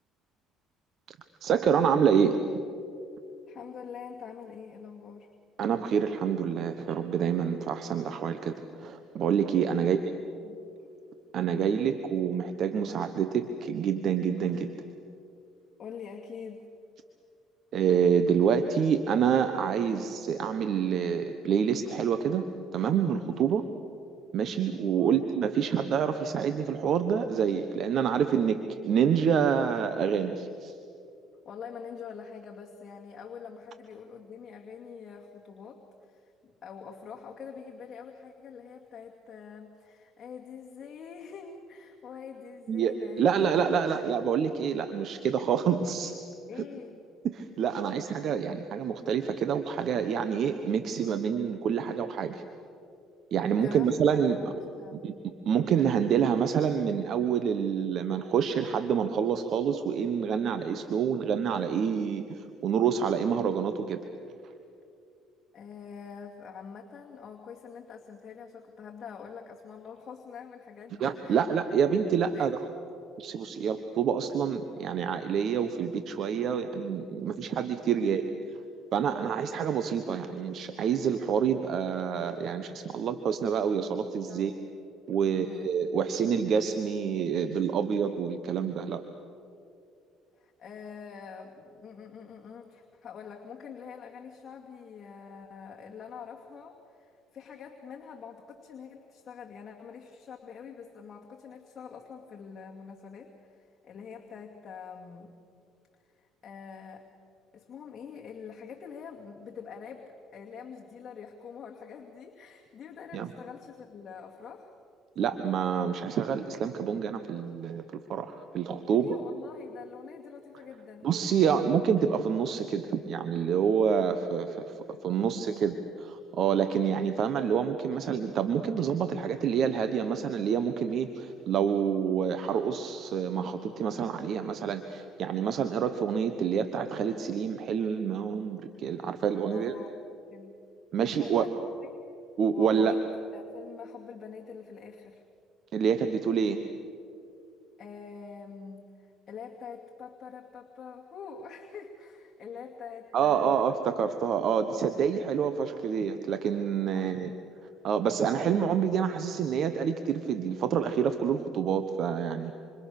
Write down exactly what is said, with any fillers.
ازيك يا رنا عاملة ايه؟ الحمد لله. انت عامل ايه؟ ايه الاخبار؟ أنا بخير الحمد لله، يا رب دايما في أحسن الأحوال كده. بقول لك ايه، أنا جاي أنا جاي لك ومحتاج مساعدتك جدا جدا جدا. قولي اكيد. آه، دلوقتي أنا عايز أعمل آه، بلاي ليست حلوة كده، تمام، للخطوبة. ماشي، وقلت مفيش حد هيعرف يساعدني في الحوار ده زيك، لأن أنا عارف إنك نينجا أغاني. والله ما نينجا ولا حاجه، بس يعني اول لما حد بيقول قدامي اغاني خطوبات او افراح او كده بيجي في بالي اول حاجه اللي هي بتاعت آه، ادي الزين وادي الزين يا- لا لا لا لا لا لا، بقول لك ايه، لا مش كده خالص. ايه. لا انا عايز حاجه، يعني حاجه مختلفه كده، وحاجه يعني ايه، ميكس ما بين كل حاجه وحاجه. يعني ممكن مثلا، جرافيك ولا؟ ممكن نهندلها مثلا من اول ال- ما نخش لحد ما نخلص خالص، وايه نغني على ايه سلو، ونغني على ايه، ونرقص على ايه مهرجانات وكده. آه عامة اه كويس ان انت قسمتها لي عشان كنت هبدأ اقول لك اسماء الله الحسنى والحاجات يا دي. لا لا يا بنتي، لا ده بصي بصي، هي الخطوبه اصلا يعني عائليه وفي البيت شويه، يعني ما فيش حد كتير جاي. فانا انا عايز حاجه بسيطه، يعني مش عايز الحوار يبقى، يعني مش اسمع الله الحسنى بقى ويا صلاه الزين و... امم وحسين الجسمي بالابيض والكلام ده، لا. آه م- م- م- م- هقول لك ممكن اللي هي الاغاني الشعبي آه اللي انا اعرفها. في حاجات منها ما اعتقدش ان هي بتشتغل، يعني انا ماليش في الشعبي قوي، بس ما اعتقدش ان هي بتشتغل اصلا في المناسبات. اللي هي بتاعت آم، آه اسمهم ايه الحاجات اللي هي بتبقى راب، اللي هي مش ديلر يحكمها والحاجات دي. دي بتهيألي ما يعني بتشتغلش في الافراح. لا، ما مش هشغل اسلام كابونج انا في ال- في الفرح في ليه الخطوبه. والله؟ ده الاغنيه دي لطيفه جدا. بصي ممكن تبقى في النص كده، يعني اللي هو في, في, في في في النص كده. النص. اه لكن يعني فاهمه، اللي هو ممكن مثلا، طب ممكن نظبط الحاجات اللي هي الهاديه مثلا، اللي هي ممكن ايه، لو هرقص مع خطيبتي مثلا عليها مثلا. يعني مثلا ايه رايك في اغنيه اللي هي بتاعت خالد سليم، حلم عمرك، عارفه الاغنيه دي؟ اه ممكن. ماشي و... آه واغنيه و... واغنيه ولا آه، فيلم حب البنات اللي في الاخر. اللي هي كانت بتقول ايه؟ آم، اللي هي بتاعت بابا بابا هو اللي هي بتاعت اه اه اه اه افتكرتها، اه دي صدقي حلوه فشخ ديت، لكن اه اه آه، بس انا حلم عمري دي انا حاسس ان هي اتقالي كتير في دي الفتره الاخيره في كل الخطوبات، فيعني.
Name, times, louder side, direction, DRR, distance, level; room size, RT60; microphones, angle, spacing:
voice 1, 1.4-2.5 5.6-10.0 11.3-14.7 17.7-22.4 22.7-23.7 24.3-30.8 42.7-46.1 46.6-46.7 47.3-52.4 53.3-54.5 55.0-64.0 71.0-72.6 73.2-78.2 78.9-84.5 85.1-89.0 113.1-113.3 115.2-119.2 121.0-124.7 125.0-139.7 140.9-141.5 142.4-143.0 145.7-146.6 153.1-157.3 157.8-162.5, right 7 dB, 55° right, 9 dB, 1.2 m, -27 dB
voice 2, 3.5-5.3 9.7-10.8 15.8-16.7 25.0-25.3 31.4-43.7 46.5-47.0 53.6-55.1 65.5-71.4 72.3-72.5 78.0-78.4 84.3-84.5 85.2-86.1 90.4-105.3 106.0-107.1 107.5-114.7 115.2-115.3 118.9-121.6 124.9-125.6 139.5-140.6 141.0-141.7 142.5-143.0 143.3-145.2 147.8-153.6 156.9-157.2, left 6 dB, 40° left, 0 dB, 2.5 m, -45 dB
28.0 x 27.5 x 6.7 m, 2.5 s
cardioid pair, 100°, 0 cm